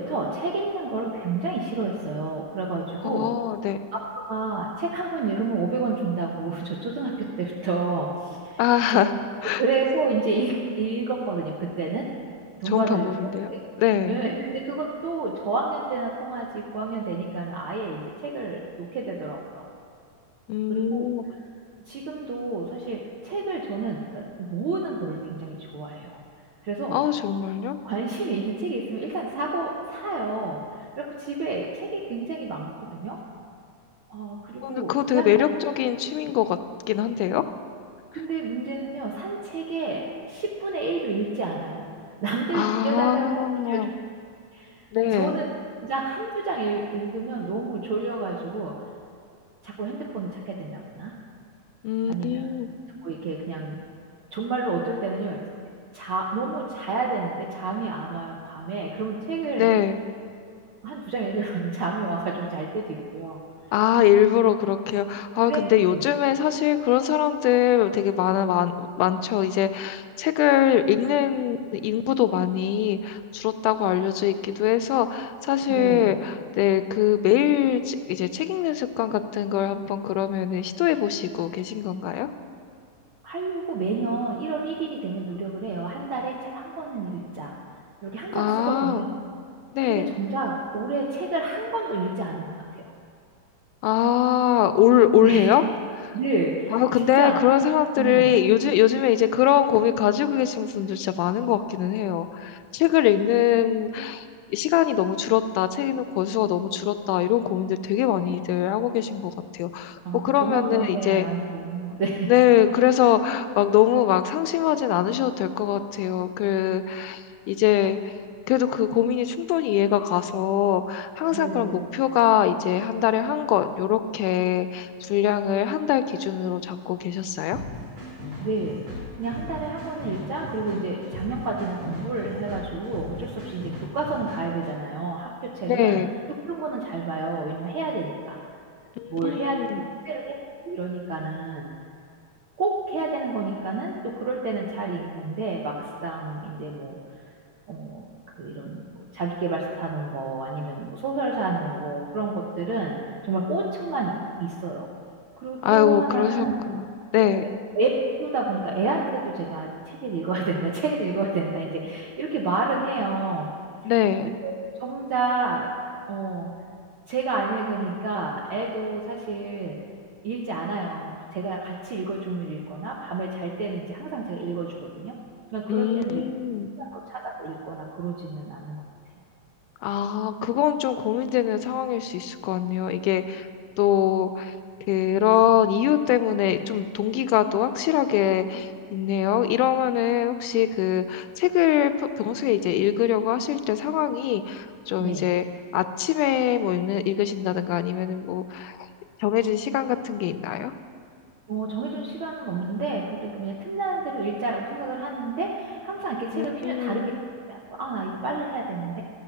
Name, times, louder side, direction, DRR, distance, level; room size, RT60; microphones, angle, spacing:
voice 1, 0.0-3.3 3.9-8.6 8.9-9.0 9.6-12.1 12.5-13.6 14.1-19.6 20.7-21.1 21.9-26.2 26.6-27.0 27.8-33.2 34.1-35.3 38.1-41.9 42.2-43.8 44.5-44.8 45.1-45.5 45.8-48.8 49.6-51.1 52.1-52.5 53.0-53.8 54.3-55.4 55.9-59.7 60.8-63.4 65.5-65.6 65.9-66.0 75.7-76.1 83.2-87.5 88.0-89.1 89.8-92.9 95.1-95.5 96.1-97.4 98.0-98.3 110.0-112.3 121.3-121.9 128.4-128.8 129.2-136.0 136.3-138.4 139.1-139.6 140.0-140.3 140.7-141.7 142.6-147.0 147.7-148.0 148.4-153.0 153.2-154.9 155.4-156.5 157.2-157.5 157.7-157.9 158.2-163.5 164.4-164.5 164.8-166.5 167.1-169.8 170.2-175.1 175.5-176.2 176.8-178.8 195.0-195.3 201.5-207.1 207.5-209.0, right 3 dB, 90° right, -2 dB, 1.1 m, -29 dB
voice 2, 3.0-3.8 8.6-9.1 9.4-9.6 12.7-13.5 13.8-14.2 20.5-21.2 26.9-27.8 34.6-36.6 36.9-37.5 42.5-43.9 44.9-45.4 51.8-52.7 59.6-60.0 63.7-82.3 88.3-89.1 89.7-90.1 93.8-95.6 95.9-96.1 96.7-111.3 112.3-118.1 118.5-127.6 135.6-136.1 139.0-139.8 155.6-156.8 157.1-157.5 163.9-164.3 175.7-176.7 179.8-183.5 183.8-184.5 184.9-195.5 195.7-198.9 199.2-200.7 206.3-207.1, left 11 dB, 85° left, 10 dB, 2.0 m, -22 dB
sound 1, 127.5-134.7, left 1 dB, 55° right, 4.0 m, -38 dB
14.0 x 6.4 x 7.0 m, 2.2 s
omnidirectional pair, 3.7 m